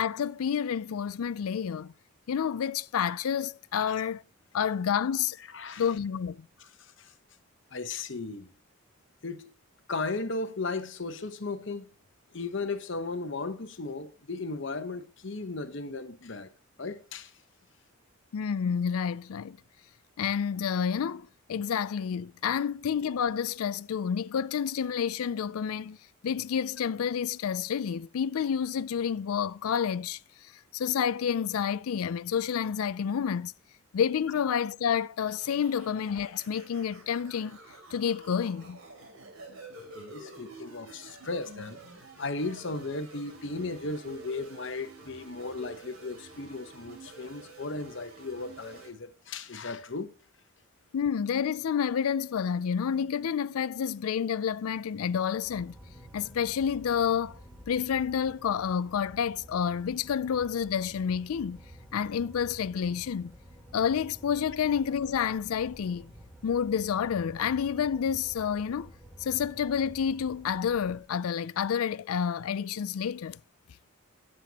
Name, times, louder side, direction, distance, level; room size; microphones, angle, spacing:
voice 1, 0.0-1.9 2.3-4.2 4.5-5.4 5.8-6.5 18.3-19.6 20.2-26.0 26.2-33.5 33.9-37.6 37.9-38.8 50.9-55.7 56.1-57.4 57.7-61.6 61.9-63.4 63.7-66.1 66.4-68.9 69.2-73.4, left 7 dB, 80° left, 0.4 m, -29 dB
voice 2, 5.5-5.9 6.6-7.1 7.7-8.5 9.2-9.5 9.9-11.9 12.3-16.5 16.8-17.3 39.5-39.6 39.9-41.8 42.2-50.1, left 3 dB, 55° left, 1.0 m, -36 dB
sound 1, 35.3-48.9, right 3 dB, 75° right, 3.2 m, -49 dB
sound 2, 55.4-71.0, equal, 5° right, 1.5 m, -51 dB
16.5 x 7.7 x 2.9 m
head